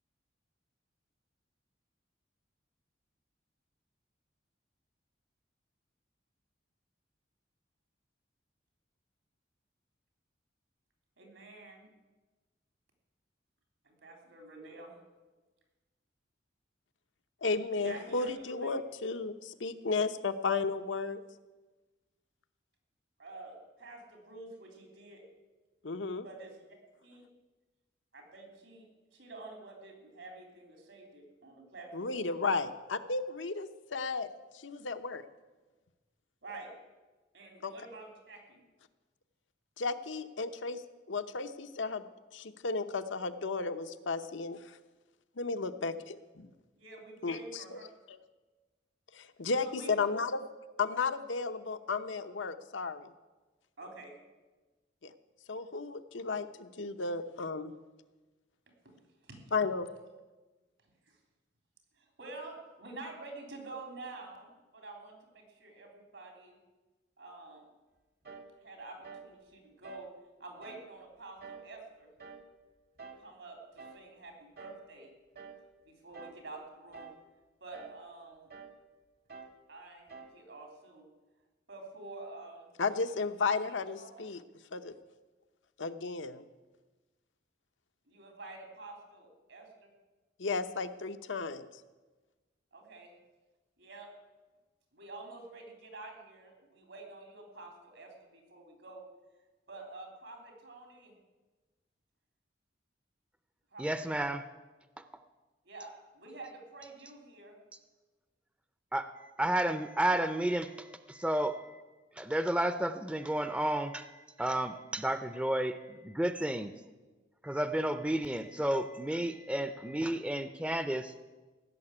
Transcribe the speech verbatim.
Amen. Ambassador Vernell. Amen. Who did you want to speak next for final words? Uh, Pastor Bruce, which he did. Mm-hmm. But this lady, I think she she the only one didn't have anything to say on the platform. Rita, right. I think Rita said she was at work. Right. And okay. What about Jackie? Jackie and Tracy, well, Tracy said her she couldn't because her daughter was fussy. And let me look back at Yeah, we prayed for her. Jackie we, said, I'm not I'm not available. I'm at work. Sorry. Okay. Yeah. So who would you like to do the um final? Well, we're not ready to go now, but I want to make sure everybody um, had the opportunity to go. I'm waiting on Apostle Esther to come up to sing happy birthday before we get out the room. But um, I get also, but for um, I just invited her to speak for the again. You invited Apostle Esther? Yes, like three times. Okay. Yeah. We almost ready to get out of here. We wait on you, Apostle Esther, before we go. But uh, Prophet Tony. Prophet yes, ma'am. Yeah, we had to pray you here. I I had a I had a meeting. So there's a lot of stuff that's been going on, um, Doctor Joy. Good things, because I've been obedient. So me and me and Candace,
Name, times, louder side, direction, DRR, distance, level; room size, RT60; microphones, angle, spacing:
voice 1, 11.2-11.9 13.8-14.9 17.8-18.7 23.2-25.2 26.2-26.6 27.0-27.3 28.1-28.9 29.1-32.2 36.4-36.7 37.3-38.6 46.8-47.9 49.6-50.2 53.8-54.1 58.7-58.9 59.2-59.4 61.0-61.2 62.0-66.6 67.2-67.7 68.6-70.1 70.4-72.1 73.0-75.1 75.9-77.1 77.6-78.5 79.7-81.1 81.7-82.7 83.4-84.3 88.1-89.7 92.7-93.1 93.8-94.1 94.9-99.0 99.7-101.1 103.7-103.9 105.6-107.6, right 2 dB, 80° right, 3 dB, 3.7 m, -48 dB
voice 2, 17.4-21.2 25.8-26.2 31.9-34.3 34.5-35.2 37.6-37.7 39.8-40.8 41.1-42.1 42.3-44.8 45.4-46.5 47.2-47.8 48.1-48.2 49.1-50.5 50.8-53.1 55.0-55.1 55.5-57.7 59.5-59.9 82.8-84.4 84.7-84.9 85.8-86.4 90.4-91.7, left 4 dB, 90° left, 9 dB, 0.9 m, -34 dB
sound 1, 68.2-68.5 69.0-69.3 69.8-70.1 70.6-70.9 71.4-71.7 72.2-72.5 73.0-73.3 73.8-74.1 74.6-74.9 75.4-75.7 76.1-76.5 76.9-77.3 77.7-78.0 78.5-78.8 79.3-79.6 80.1-80.4, right 5 dB, 55° right, 1.2 m, -49 dB
voice 3, 103.8-104.5 108.9-111.8 112.2-116.7 117.4-121.1, right 1 dB, 5° right, 10 dB, 0.5 m, -32 dB
16.0 x 6.8 x 9.9 m, 1.2 s
head